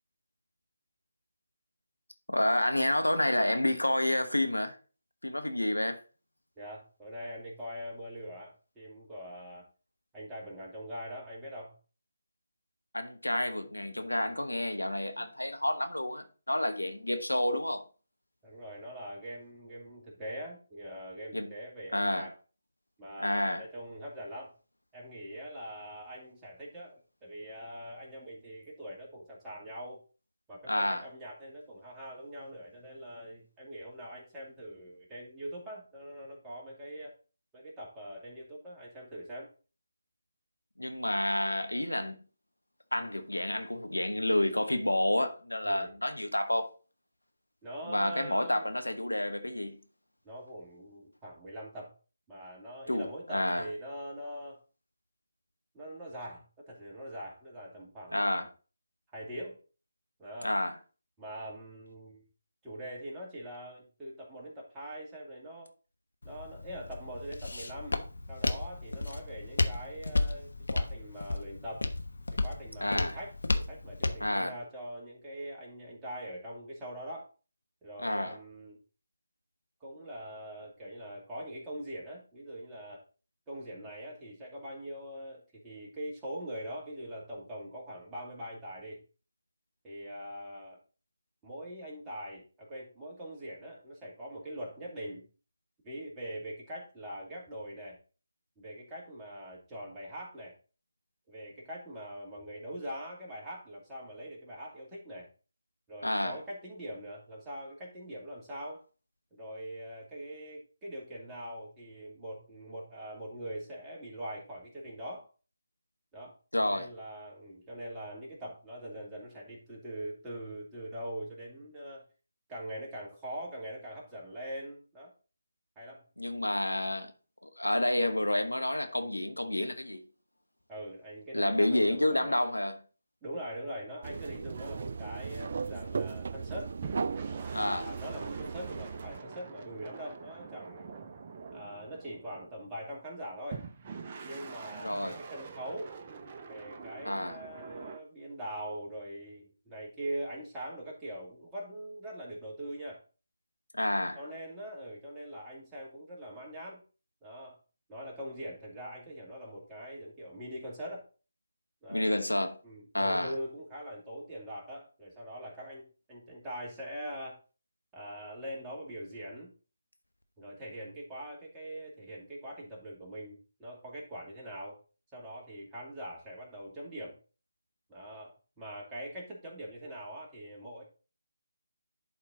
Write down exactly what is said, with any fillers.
Ờ, anh nghe nói tối nay là em đi coi ờ, phim hả? Phim đó phim gì vậy em? Dạ, tối nay em đi coi ờ, Mưa Lửa, phim của anh trai vượt ngàn chông gai đó, anh biết không? Anh trai vượt ngàn chông gai anh có nghe dạo này anh thấy nó hot lắm luôn á. Nó là dạng game show đúng không? Đúng rồi, nó là game game thực tế á, ờ, game thực Game tế về âm nhạc à mà nói à chung hấp dẫn lắm. Em nghĩ á là anh sẽ thích á, tại vì ờ, anh em mình thì cái tuổi nó cũng sàm sàm nhau, và cái phong cách âm à nhạc thì nó cũng hao hao giống nhau nữa, cho nên là em nghĩ hôm nào anh xem thử trên YouTube á, nó, nó, nó có mấy cái mấy cái tập ở trên YouTube á, anh xem thử xem. nhưng mà ý là anh thuộc dạng anh cũng thuộc dạng lười coi phim bộ á nên là Ừ. nó nhiều tập không? Mà cái mỗi tập nó là nó sẽ chủ đề về cái gì? nó cũng khoảng mười lăm tập, mà nó ý Chủ là mỗi tập thì à nó nó nó nó dài, nó thật sự nó dài, nó dài tầm khoảng à, à hai tiếng đó. à Mà ừm, chủ đề thì nó chỉ là từ tập một đến tập hai, xem rồi nó nó, nó ý là tập một cho đến tập mười lăm, sau đó thì nó nói về những cái, ờ, cái quá trình mà luyện tập, cái quá trình mà thử à thách thử thách mà chương trình đưa ra à cho những cái anh anh trai ở trong cái show đó đó. Rồi à ừm, cũng là kiểu như là có những cái công diễn á, ví dụ như là công diễn này á, thì sẽ có bao nhiêu, ờ, thì thì cái số người đó, ví dụ là tổng cộng có khoảng ba mươi ba anh tài đi, thì à, mỗi anh tài à quên mỗi công diễn á nó sẽ có một cái luật nhất định, ví về về cái cách là ghép đôi này, về cái cách mà chọn bài hát này, về cái cách mà mà người đấu giá cái bài hát làm sao mà lấy được cái bài hát yêu thích này, rồi có cái à cách tính điểm nữa, làm sao cái cách tính điểm nó làm sao, rồi ờ, cái cái, cái điều kiện nào thì một một à, một người sẽ bị loại khỏi cái chương trình đó đó. Cho rồi nên là ừ, cho nên là những cái tập nó dần dần dần nó sẽ đi từ từ từ từ đầu cho đến, ờ, càng ngày nó càng khó, càng ngày nó càng hấp dẫn lên đó, hay lắm. nhưng mà ở đây em vừa rồi em mới nói là công diễn công diễn là cái gì? Ừ, anh cái này Là chắc biểu anh diễn dùng, chứ đám ờ, đông hả? đúng rồi đúng rồi, nó anh cứ hình dung nó là một cái dạng là concert, à nó là một concert nhưng mà không phải concert mà lùi lắm đâu, nó chẳng, à, nó chỉ khoảng tầm vài trăm khán giả thôi, nhưng mà về cái sân khấu, về cái, à ờ, biên đào rồi này kia, ánh sáng rồi các kiểu cũng vẫn rất là được đầu tư nha, cho à nên á, ừ, cho nên là anh xem cũng rất là mãn nhãn đó. Nói là công diễn, thật ra anh cứ hiểu nó là một cái giống kiểu mini concert á. Mini À, concert. ừ, đầu À tư cũng khá là tốn tiền bạc đó, rồi sau đó là các anh anh anh trai sẽ, à, lên đó và biểu diễn, rồi thể hiện cái quá cái cái thể hiện cái quá trình tập luyện của mình nó có kết quả như thế nào, sau đó thì khán giả sẽ bắt đầu chấm điểm đó. Mà cái cách thức chấm điểm như thế nào á thì mỗi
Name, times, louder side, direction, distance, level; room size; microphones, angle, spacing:
voice 1, 2.3-4.8 5.2-6.0 12.9-17.8 21.3-21.5 21.9-22.3 23.2-23.6 30.7-31.0 40.8-42.2 42.9-46.7 47.9-49.8 52.9-53.7 58.1-58.5 60.4-60.8 72.8-73.2 74.2-74.5 78.0-78.4 106.0-106.4 116.5-116.9 126.2-127.1 127.4-130.0 131.3-132.8 137.5-137.8 144.8-145.2 147.0-147.4 153.7-154.2 161.9-162.6 162.9-163.3, left 1 dB, 90° left, 1.1 m, -29 dB
voice 2, 6.6-9.7 10.1-11.7 15.2-15.3 18.4-22.4 23.0-24.5 24.9-30.0 30.5-37.2 37.5-39.5 45.6-45.9 47.6-48.7 50.2-51.9 52.3-54.6 55.7-58.5 59.1-59.6 60.2-60.5 61.2-62.2 62.6-65.7 66.2-71.9 72.3-77.3 77.8-78.8 79.8-83.0 83.5-89.0 89.8-90.8 91.4-95.3 95.8-98.0 98.6-100.6 101.3-105.3 105.9-108.8 109.3-115.3 116.1-122.0 122.5-125.1 125.8-126.0 130.7-132.5 133.2-136.7 137.5-140.9 141.5-143.6 144.2-145.9 146.5-153.0 154.1-156.8 157.2-157.6 157.9-161.0 161.8-162.3 162.6-167.4 167.9-169.5 170.4-174.8 175.1-177.1 177.9-180.8, equal, 10° right, 2.4 m, -42 dB
Walk footsteps, 66.2-74.3, left 2 dB, 70° left, 1.1 m, -33 dB
sound 1, 134.0-139.2, right 5 dB, 45° right, 0.3 m, -37 dB
sound 2, 136.8-142.7 143.5-148.0, right 5 dB, 30° right, 0.8 m, -45 dB
11.5 x 4.4 x 3.8 m
figure-of-eight pair, 150°, 0 cm